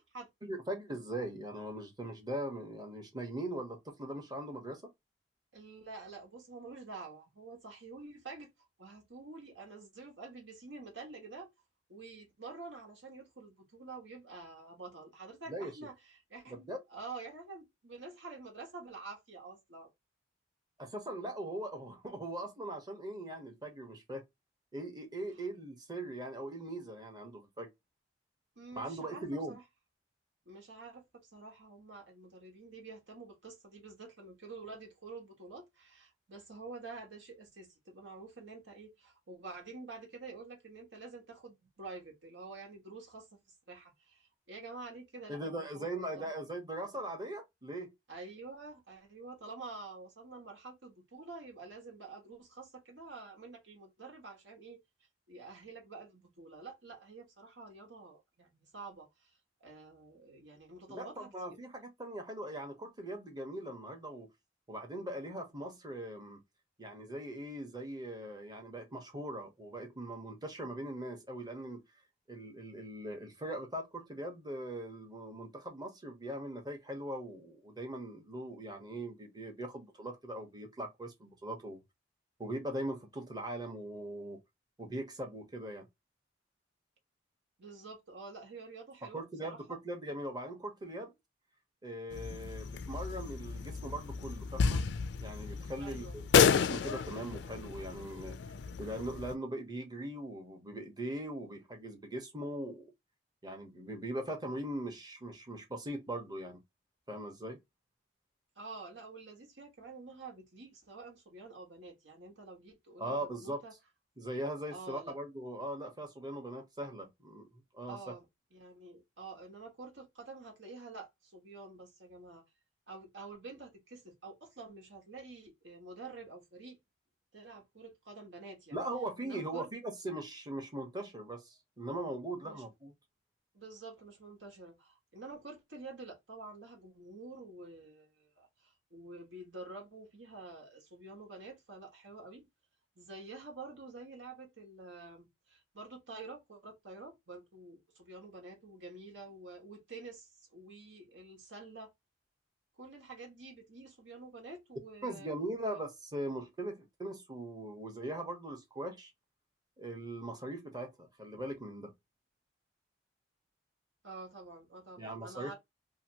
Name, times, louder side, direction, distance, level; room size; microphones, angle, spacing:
voice 1, 0.4-4.9 15.5-15.7 16.5-16.8 20.8-24.2 24.7-27.7 28.8-29.5 45.3-47.9 60.9-64.3 64.7-66.4 66.8-71.8 72.3-81.8 82.4-84.4 84.8-85.9 89.1-91.1 91.8-94.8 95.2-98.4 98.8-102.9 103.4-106.6 107.1-107.6 113.0-113.6 114.2-118.0 128.7-132.9 155.0-159.1 159.8-161.9 165.0-165.6, right 1 dB, 25° right, 0.9 m, -40 dB
voice 2, 5.5-8.5 8.8-11.5 11.9-19.9 28.6-29.6 30.4-46.3 48.1-54.8 55.3-59.3 59.6-61.6 87.6-89.8 95.8-96.2 108.5-113.7 114.7-115.2 117.9-118.3 118.5-122.4 122.9-126.8 127.3-128.8 129.2-129.7 132.4-132.6 133.5-142.4 142.9-151.9 152.8-155.8 164.0-165.6, right 3 dB, 80° right, 1.5 m, -48 dB
sound 1, 92.1-99.3, left 6 dB, 65° left, 0.4 m, -32 dB
2.8 x 2.6 x 2.8 m
head